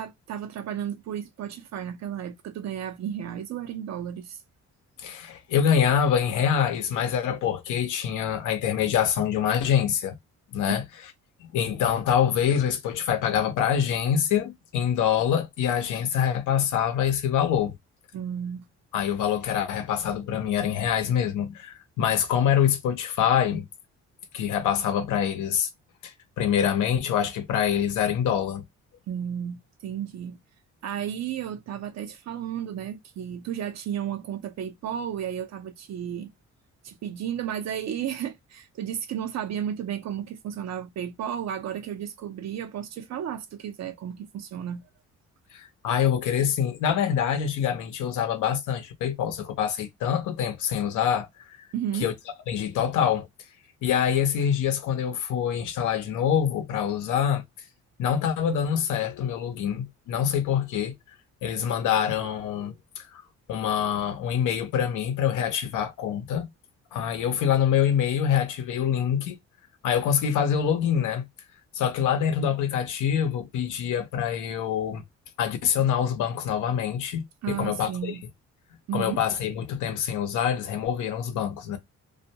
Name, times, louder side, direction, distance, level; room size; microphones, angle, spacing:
voice 1, 0.0-4.4 18.1-18.7 29.1-30.4 30.8-36.3 36.8-44.8 51.7-52.1 77.4-78.2 78.9-79.2, right 9 dB, 60° right, 0.6 m, -33 dB
voice 2, 5.0-10.2 10.5-10.8 11.4-17.7 18.9-23.7 24.3-25.7 26.0-28.6 45.5-51.6 52.0-52.1 52.5-53.3 53.8-57.4 58.0-60.9 61.4-63.2 63.5-66.5 66.9-69.4 69.8-71.3 71.7-75.0 75.4-78.2 78.9-81.8, left 8 dB, 80° left, 0.8 m, -25 dB
2.3 x 2.2 x 2.8 m
cardioid pair, 90°, 30 cm